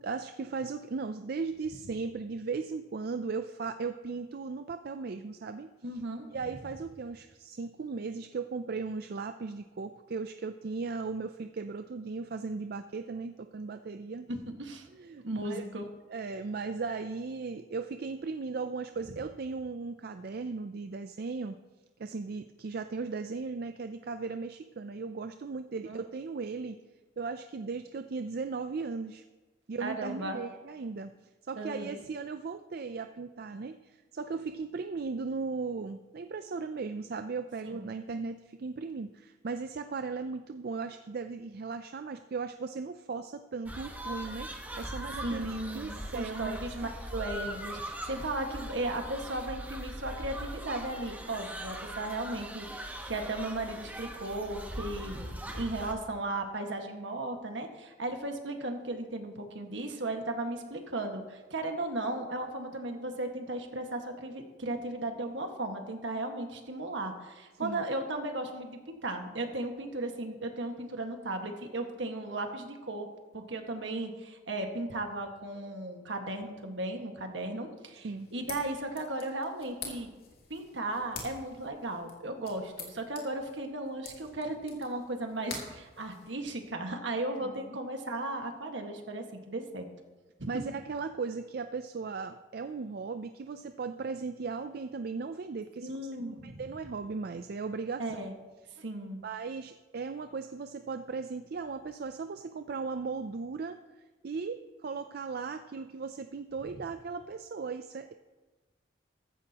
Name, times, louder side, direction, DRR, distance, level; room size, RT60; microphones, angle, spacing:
voice 1, 0.0-5.7 6.3-14.3 14.9-15.7 16.1-21.6 22.0-26.8 27.2-29.2 29.7-31.1 31.4-44.5 44.8-46.9 67.6-67.8 78.0-78.3 87.4-87.8 90.5-95.9 96.4-98.0 99.2-103.8 104.2-108.1, right 4 dB, 55° right, 9 dB, 0.4 m, -37 dB
voice 2, 5.8-6.2 14.3-14.9 15.2-15.9 25.9-26.0 29.8-30.4 31.6-32.0 37.6-37.9 45.2-80.1 80.5-89.9 90.4-90.6 95.8-96.6 98.0-98.3 98.8-99.2, right 2 dB, 75° right, 4 dB, 1.7 m, -36 dB
sound 1, 43.7-55.9, right 1 dB, 10° right, 1.1 m, -41 dB
sound 2, 78.1-86.7, left 4 dB, 55° left, 2.8 m, -47 dB
14.5 x 13.5 x 2.9 m, 1.2 s
head